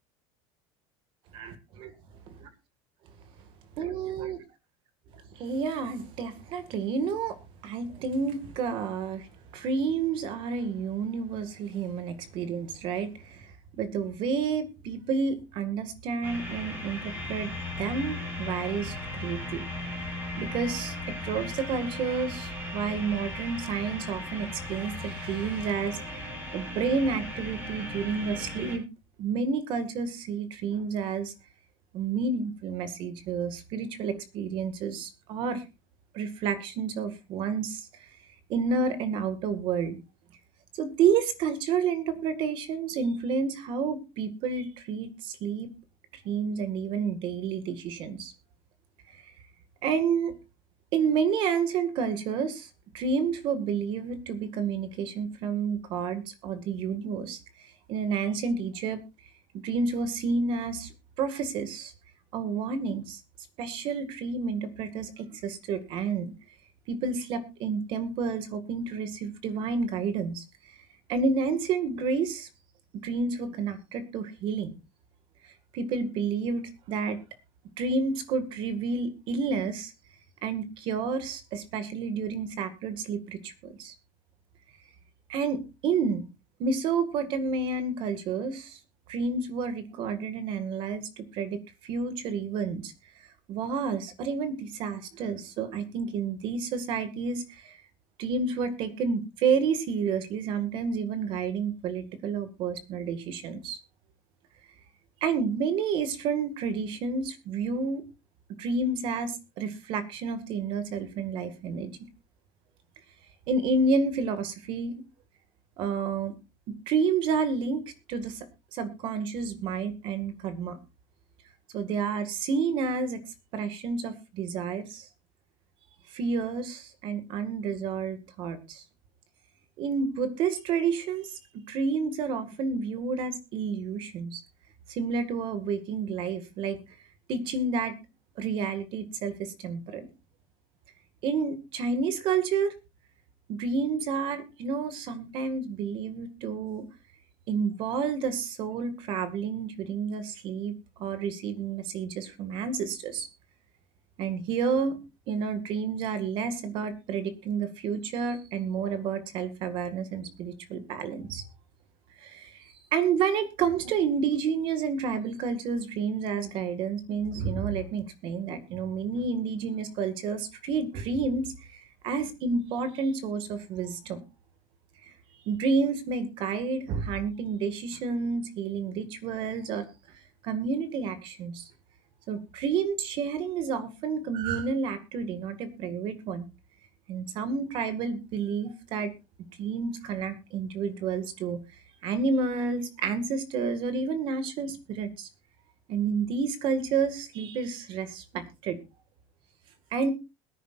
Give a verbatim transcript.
Mm, yeah, definitely. You know, I think uh, dreams are a universal human experience, right? But the way people understand and interpret them varies greatly. Because across the cultures, while modern science often explains the dreams as a brain activity during the sleep, many cultures see dreams as meaningful messages, spiritual experiences, or reflections of one's inner and outer world. So, these cultural interpretations influence how people treat sleep, dreams, and even daily decisions. And in many ancient cultures, dreams were believed to be communication from gods or the universe. In an ancient Egypt, dreams were seen as prophecies or warnings. Special dream interpreters existed, and people slept in temples hoping to receive divine guidance. And in ancient Greece, dreams were connected to healing. People believed that dreams could reveal illness and cures, especially during sacred sleep rituals. And in Mesopotamian cultures, dreams were recorded and analyzed to predict future events, wars, or even disasters. So I think in these societies, dreams were taken very seriously, sometimes even guiding political or personal decisions. And many Eastern traditions view dreams as reflection of the inner self and life energy. In Indian philosophy, uh, dreams are linked to the sub- subconscious mind and karma. So they are seen as expressions of desires, fears, and unresolved thoughts. In Buddhist traditions, dreams are often viewed as illusions, similar to a waking life, like teaching that reality itself is temporal. In Chinese culture, dreams are, you know, sometimes believed to involve the soul traveling during the sleep or receiving messages from ancestors. And here, you know, dreams are less about predicting the future and more about self awareness and spiritual balance. And when it comes to indigenous and tribal cultures, dreams as guidance means, you know, let me explain that. You know, many indigenous cultures treat dreams as important source of wisdom. Dreams may guide hunting decisions, healing rituals, or community actions. So, dream sharing is often communal activity, not a private one. And some tribal believe that dreams connect individuals to animals, ancestors, or even natural spirits. And in these cultures, sleep is respected. And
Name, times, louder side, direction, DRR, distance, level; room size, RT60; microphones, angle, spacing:
voice 1, 3.8-4.4 5.4-7.4 7.6-9.3 9.5-19.6 20.4-26.3 26.5-28.9 29.2-31.3 31.9-35.6 36.1-38.1 38.5-40.0 40.7-45.7 46.2-48.3 49.1-49.2 49.8-50.3 50.9-52.7 52.9-57.4 57.9-59.0 59.6-61.9 62.3-63.2 63.6-66.3 66.9-70.4 71.1-72.5 73.0-74.7 75.7-77.2 77.8-79.9 80.4-83.9 85.3-86.3 86.6-88.8 89.1-92.9 93.5-97.8 98.2-103.8 105.2-108.0 108.6-111.9 113.5-115.0 115.8-116.3 116.9-117.8 118.1-118.5 118.7-120.8 121.7-123.2 123.5-125.1 126.1-128.8 129.8-131.4 131.7-134.4 134.9-136.8 137.3-137.9 138.4-140.1 141.2-142.7 143.5-146.8 147.5-153.3 154.2-161.4 162.2-174.2 175.5-179.9 180.4-181.7 182.3-186.5 187.1-189.1 189.6-191.6 192.0-195.3 195.9-198.8 199.9-200.1, right 5 dB, 45° right, 10 dB, 2.0 m, -30 dB
sound 1, 16.2-28.8, left 1 dB, 15° right, 4.2 m, -37 dB
22.0 x 10.0 x 2.5 m, 0.27 s
cardioid pair, 170°, 12 cm